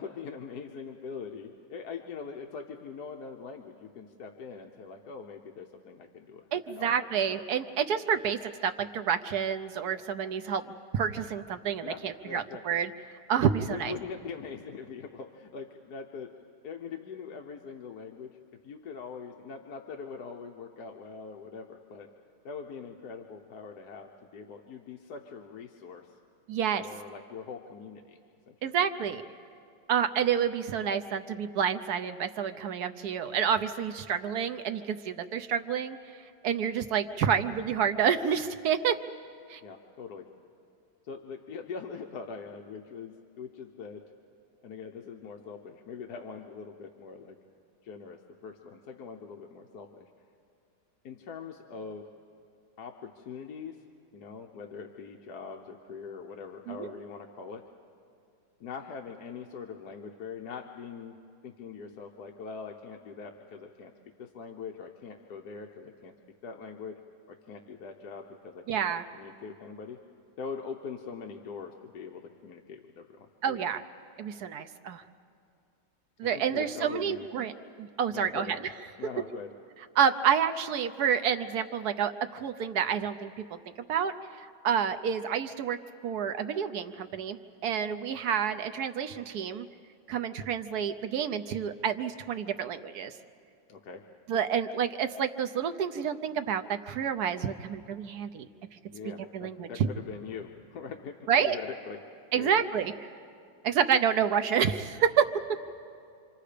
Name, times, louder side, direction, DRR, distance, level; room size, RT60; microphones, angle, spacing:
voice 1, 0.0-6.5 6.7-6.9 7.5-7.6 11.8-12.8 13.7-16.3 16.6-18.4 18.6-22.1 22.4-26.1 26.8-28.2 28.5-28.6 39.6-40.3 41.0-44.1 44.6-47.4 47.8-50.1 51.0-52.1 52.8-53.8 54.1-57.7 58.6-61.1 61.4-63.9 64.2-66.1 66.4-70.0 70.4-73.7 76.3-77.3 78.1-78.6 79.0-79.5 93.7-94.1 98.9-102.0 102.3-102.6, left 5 dB, 60° left, 2 dB, 1.4 m, -42 dB
voice 2, 6.5-10.6 10.9-12.9 13.3-13.9 26.5-26.9 28.6-29.2 29.9-36.0 36.4-39.0 39.5-39.6 56.7-56.9 68.7-69.0 73.4-73.8 74.2-75.0 76.2-77.5 77.8-78.6 80.0-83.3 83.9-85.8 86.0-87.4 87.6-89.7 90.1-93.1 94.3-98.5 99.3-99.7 101.3-101.6 102.3-103.1 103.6-105.3, right 8 dB, 65° right, 9 dB, 1.2 m, -29 dB
26.5 x 26.5 x 5.0 m, 2.5 s
omnidirectional pair, 2.0 m